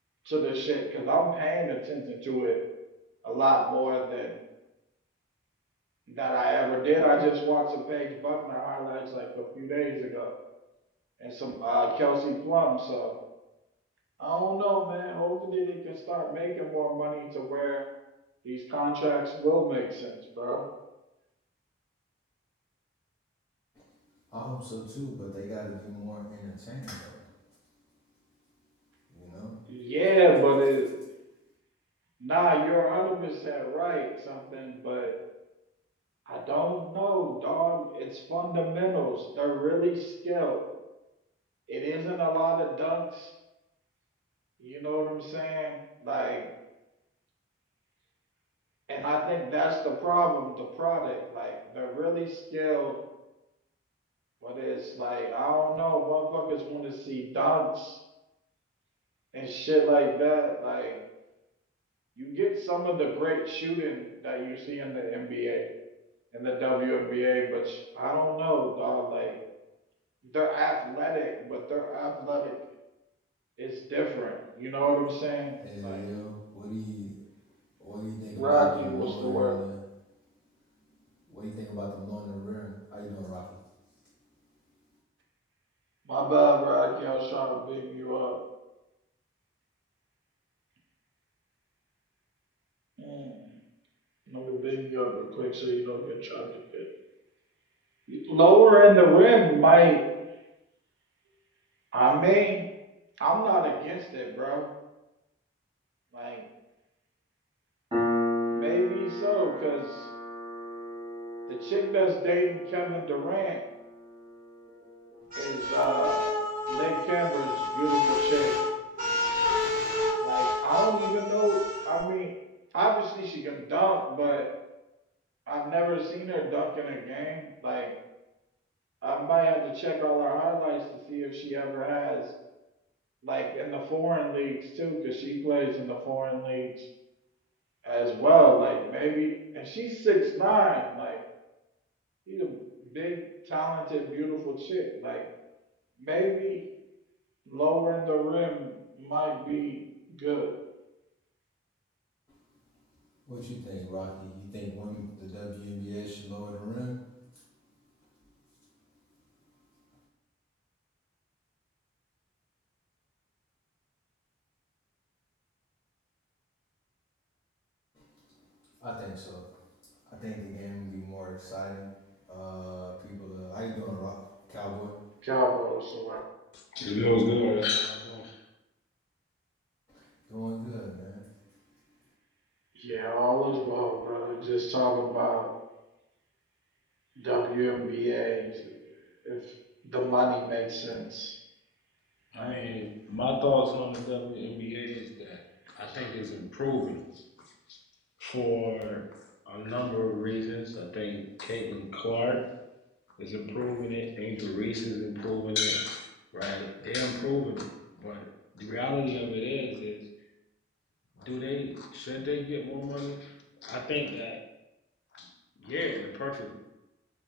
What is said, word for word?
to this shit, because I'm paying attention to it a lot more than that I ever did. I just watched some Paige Buckner highlights like a few days ago, and some uh, Kelsey Plum. So I don't know, man. Hopefully they can start making more money to where these contracts will make sense, bro. I hope so too, but they gotta be more entertaining though. You know? Yeah, but it, nah, you're one hundred percent right, something, but I don't know, dog. It's fundamentals. They're really skilled. It isn't a lot of dunks. You know what I'm saying? Like, and I think that's the problem with the product. Like, they're really skilled, but it's like, I don't know, motherfuckers want to see dunks and shit like that. Like, you get some of the great shooting that you see in the N B A, in the W N B A, but I don't know, dog. Like, they're athletic, but their athletic is different. You know what I'm saying? Hey, like, yo, what do you, what do you think about Rocky, what's the word? What do you think about them blowing the rim? How you doing, Rocky? My bad, Rocky. I was trying to big you up. Mm. Let me big you up real quick so you don't get chopped a bit. Lowering the rim might, I mean, I'm not against it, bro. Like, maybe so, because the chick that's dating Kevin Durant is uh, Liv Cameron's beautiful chick. Like, I don't even know, I mean, obviously she can dunk, but I've never seen her dunk in a game. Like, I might have to check all her highlights to see if she ever has, like, in the foreign leagues too, because she plays in the foreign leagues as well. Like, maybe, and she's six nine, like, she's a big, talented, beautiful chick. Like, maybe lowering the rim might be good. What you think, Rocky? You think women, the W N B A should lower the rim? I think so. I think the game would be more exciting. Uh, people, uh, how you doing, Rock? Cowboy? Cowboy, so what? It was good. Doing good, man. Yeah, all is well, brother. Just talking about W N B A, if the money makes sense. I mean, my thoughts on the W N B A is that I think it's improving for a number of reasons. I think Caitlin Clark is improving it. Angel Reese is improving it. Right? They're improving it. But the reality of it is, is do they, should they get more money? I think that, yeah, in a perfect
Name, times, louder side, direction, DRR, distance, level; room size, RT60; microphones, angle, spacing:
voice 1, 0.3-2.6 3.2-4.3 6.1-10.4 11.2-13.2 14.2-17.8 18.4-20.7 29.7-31.0 32.2-35.2 36.3-40.6 41.7-43.3 44.6-46.5 48.9-53.0 54.4-58.0 59.3-61.0 62.2-65.7 66.3-69.4 70.3-72.5 73.6-76.0 78.3-79.5 86.1-88.4 93.0-93.5 94.3-96.9 98.1-100.1 101.9-102.7 103.2-104.7 106.1-106.4 108.5-110.1 111.5-113.6 115.4-116.4 116.7-118.5 120.2-122.3 122.7-124.5 125.5-127.9 129.0-130.8 131.1-132.3 133.2-136.9 137.8-141.2 142.3-142.6 142.9-143.2 143.5-145.2 146.0-146.6 147.5-149.8 150.1-150.5 175.3-176.2 182.8-185.5 187.2-188.8 189.2-189.4 189.8-191.4 192.3-192.6, right 2 dB, 75° right, 0 dB, 0.4 m, -27 dB
voice 2, 24.3-27.3 29.1-29.7 75.6-77.2 77.8-79.8 81.3-83.6 153.3-157.1 167.9-168.1 168.8-169.5 170.0-172.0 172.3-175.1 179.9-181.3, equal, 15° left, -9 dB, 0.6 m, -39 dB
Piano, 107.9-115.1, left 1 dB, 25° right, 0.6 m, -34 dB
sound 1, 115.3-122.0, left 3 dB, 45° right, 0.9 m, -29 dB
voice 3, 176.5-178.4 192.3-195.4 195.8-197.2 197.7-197.8 198.2-199.0 199.5-202.4 203.2-207.7 208.0-208.3 208.5-210.0 211.2-213.3 213.6-214.4 215.1-215.3 215.6-216.5, left 2 dB, 65° left, 2 dB, 0.4 m, -32 dB
2.3 x 2.1 x 2.8 m, 0.95 s
head